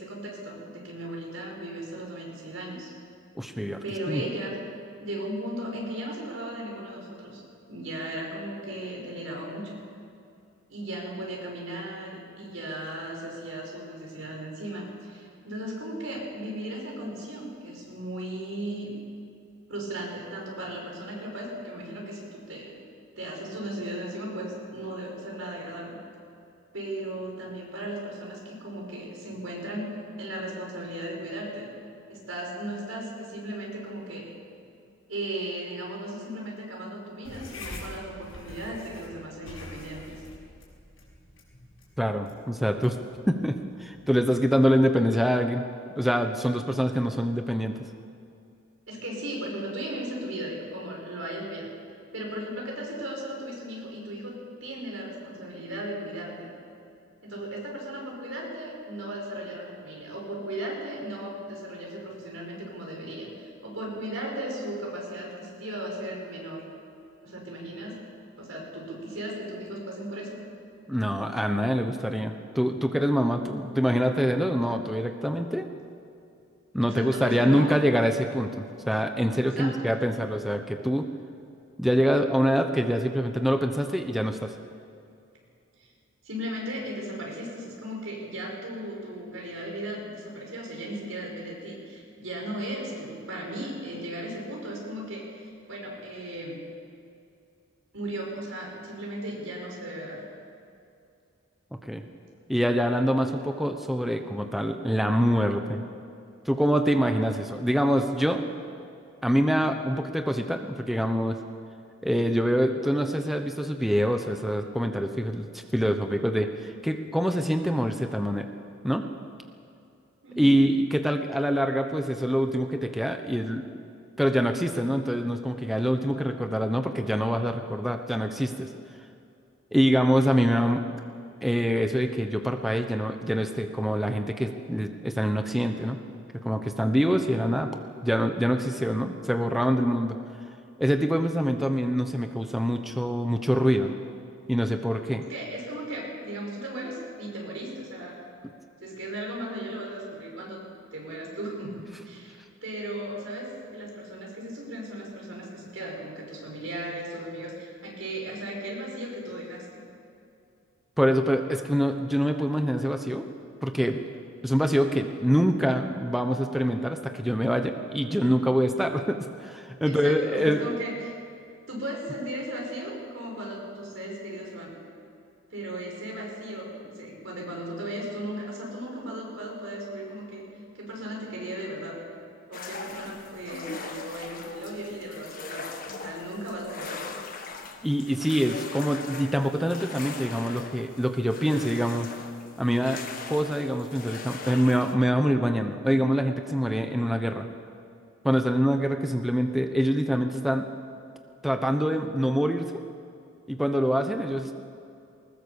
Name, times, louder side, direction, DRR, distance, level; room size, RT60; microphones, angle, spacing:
voice 1, 0.0-2.9 3.8-4.6 5.0-7.4 7.7-9.9 10.7-18.9 19.7-22.7 23.2-26.0 26.7-31.7 32.1-34.3 35.1-40.1 48.9-51.7 52.1-56.5 57.2-66.7 67.2-68.0 68.4-70.4 76.9-77.8 79.4-80.0 85.8-85.9 86.2-96.6 97.9-100.2 120.2-120.6 145.3-148.2 148.8-150.7 150.9-159.8 169.8-171.1 171.7-174.8 175.5-180.5 180.7-182.0 182.5-185.7 186.0-187.2, right 1 dB, 85° right, -1 dB, 5.7 m, -36 dB
voice 2, 3.3-3.8 4.1-4.2 42.0-43.0 43.3-45.6 46.0-47.8 70.9-75.7 76.7-81.1 81.8-84.5 101.8-102.0 102.5-105.8 106.5-108.5 109.2-111.4 112.0-118.5 118.8-119.1 120.4-123.7 124.2-128.7 129.7-130.8 131.4-136.0 136.4-137.7 138.0-140.2 140.8-143.9 144.5-145.3 161.0-163.3 163.6-164.0 164.4-170.7 187.8-192.1 192.6-193.0 193.3-197.5 198.2-200.7 201.4-202.6 203.5-204.5, equal, ahead, 5 dB, 0.9 m, -25 dB
sound 1, 37.2-44.1, left 2 dB, 75° left, 6.2 m, -45 dB
Walking In A Flooded Mine, 182.5-195.0, left 4 dB, 45° left, 1.4 m, -40 dB
20.0 x 20.0 x 7.1 m, 2.5 s
head